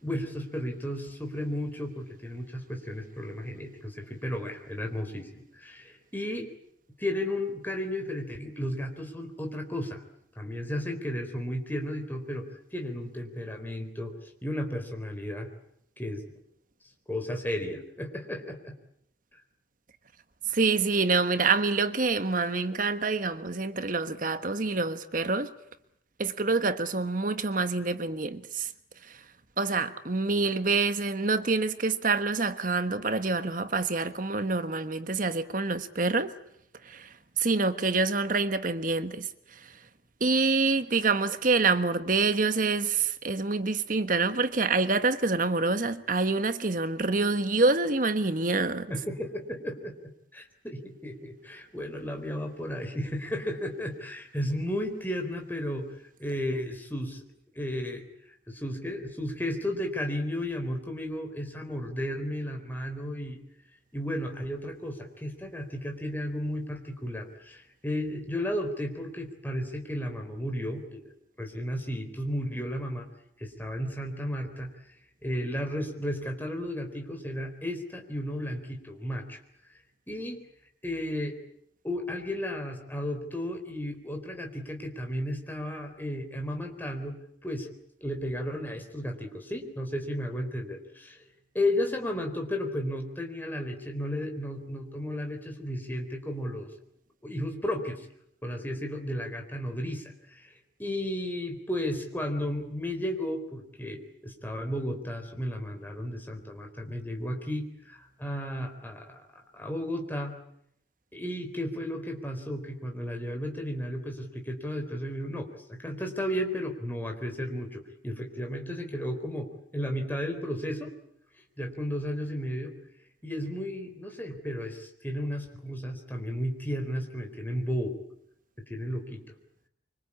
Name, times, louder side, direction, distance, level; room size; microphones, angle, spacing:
voice 1, 0.0-6.5 7.0-10.0 10.4-12.5 12.7-15.5 16.0-16.2 17.1-18.7 48.9-49.9 50.3-55.9 56.2-57.2 57.6-58.0 58.5-63.4 63.9-71.1 71.4-73.1 73.4-74.7 75.2-79.4 80.1-80.4 80.8-81.4 81.8-87.7 88.0-91.2 91.5-96.7 97.2-98.1 98.4-100.5 100.8-110.4 111.1-120.9 121.6-122.7 123.2-127.9 128.7-129.3, left 1 dB, 10° left, 4.0 m, -34 dB
voice 2, 20.5-25.5 26.2-28.7 29.6-36.3 36.9-37.1 37.4-39.3 40.2-48.9, right 3 dB, 45° right, 1.4 m, -26 dB
25.5 x 24.5 x 8.6 m
head